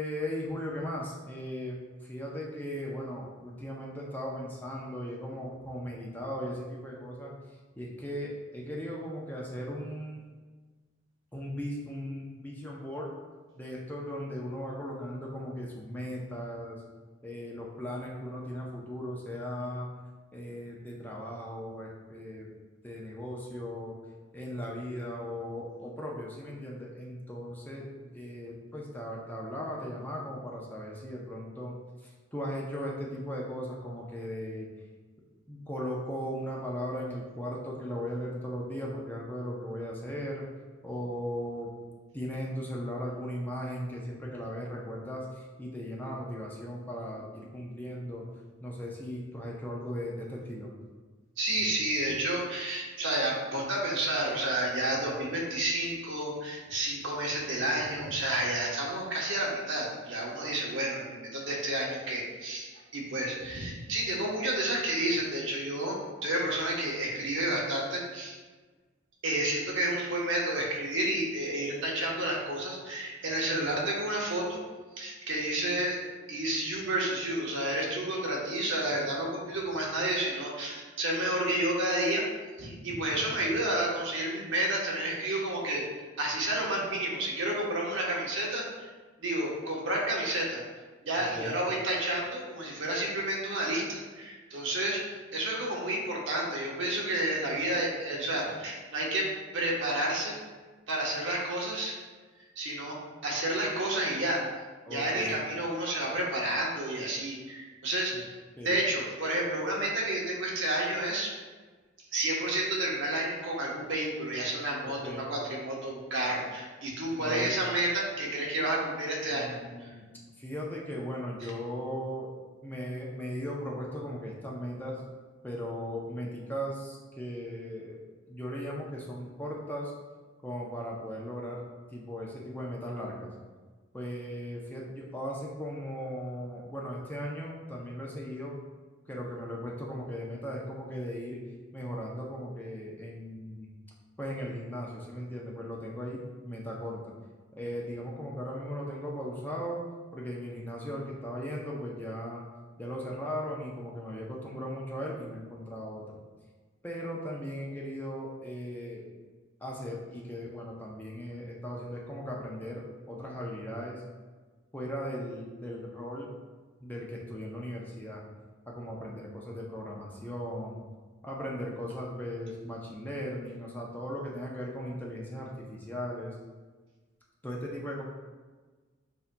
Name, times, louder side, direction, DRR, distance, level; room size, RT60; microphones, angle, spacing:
voice 1, 0.0-7.3 7.8-10.2 11.3-13.1 13.5-16.8 17.2-19.9 20.3-22.5 22.8-24.0 24.3-31.7 32.0-34.7 35.5-40.4 40.8-41.7 42.1-48.3 48.6-50.7 91.2-91.6 98.5-98.6 104.8-105.4 108.1-108.2 108.6-108.8 114.8-115.3 117.2-117.5 119.3-120.1 120.4-122.3 122.6-125.0 125.4-128.0 128.3-129.9 130.4-131.6 131.9-133.3 133.9-138.6 139.1-141.4 141.7-143.7 144.2-147.0 147.5-149.8 150.1-152.4 152.8-156.1 156.8-159.0 159.6-164.0 164.7-166.3 166.8-168.2 168.7-170.8 171.2-176.4 177.4-178.0, equal, 10° left, -3 dB, 0.6 m, -37 dB
voice 2, 51.4-68.4 69.2-74.6 75.0-76.0 76.3-82.3 82.6-85.8 86.2-88.9 89.2-90.6 91.0-100.4 100.9-102.0 102.6-104.4 104.9-108.3 108.6-111.3 112.1-119.9 121.4-121.5, right 1 dB, 75° right, -2 dB, 1.0 m, -30 dB
8.1 x 2.7 x 2.2 m, 1.3 s
head